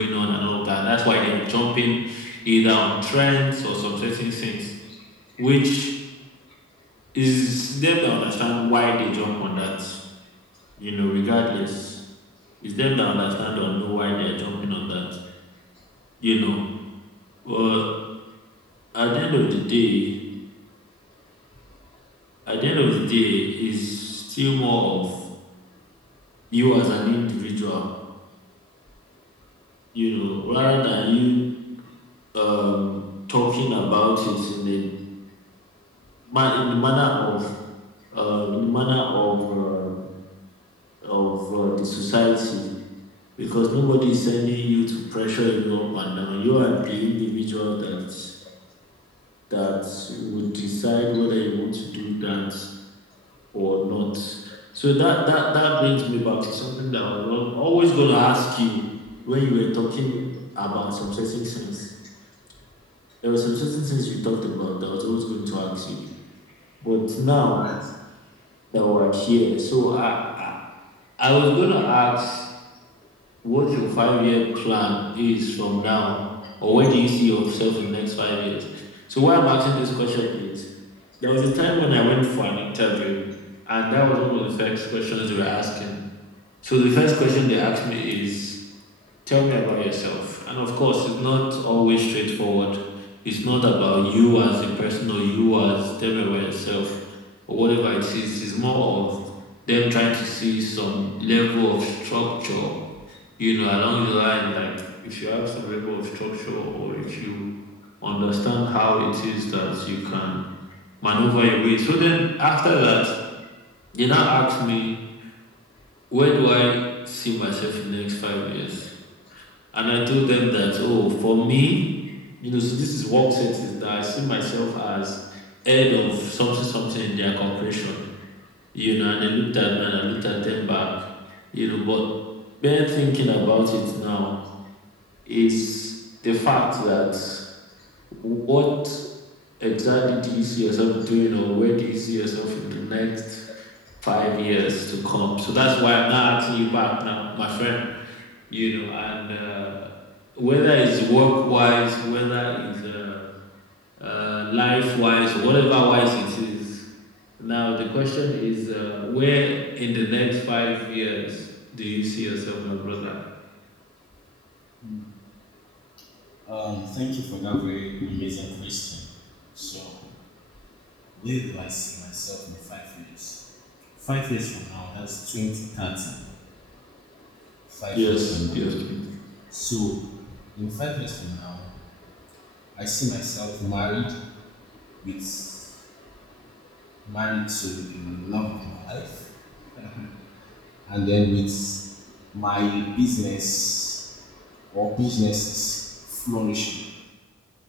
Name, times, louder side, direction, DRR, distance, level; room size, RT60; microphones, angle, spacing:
voice 1, 0.0-4.7 5.4-5.9 7.1-10.0 10.8-12.0 12.6-15.0 16.2-16.6 17.4-17.9 18.9-20.1 22.5-25.1 26.5-27.8 29.9-31.4 32.3-33.0 33.3-34.9 36.3-37.5 38.1-40.1 41.0-42.7 43.4-48.3 49.5-52.7 53.5-58.8 59.3-61.9 63.2-66.0 66.8-67.7 68.7-70.5 71.2-72.5 73.4-76.2 76.6-78.8 79.1-80.6 81.2-83.1 83.7-86.0 86.6-88.6 89.3-92.7 93.0-97.0 97.5-99.2 99.7-102.7 103.4-104.7 105.0-107.4 108.0-110.4 111.0-113.1 113.9-114.9 116.1-116.8 117.1-118.9 119.3-119.4 119.7-121.8 122.4-128.0 128.7-130.9 131.5-132.0 132.6-134.3 135.3-135.9 136.2-137.4 138.2-139.0 139.6-143.7 144.0-148.2 148.5-149.7 150.4-153.3 154.0-156.8 157.4-161.5 161.7-163.2 177.9-178.9, left 1 dB, 40° left, -1 dB, 1.2 m, -22 dB
voice 2, 166.5-168.9 169.6-169.9 171.2-172.4 172.7-172.8 173.2-173.3 174.1-175.5 175.8-176.1 177.7-178.5 179.5-180.0 180.6-181.6 182.8-184.1 185.0-185.6 187.1-189.0 189.8-190.1 190.9-191.8 192.3-194.0 194.7-195.8 196.3-196.8, left 2 dB, 25° left, -1 dB, 0.4 m, -27 dB
8.9 x 4.0 x 4.0 m, 1.2 s
head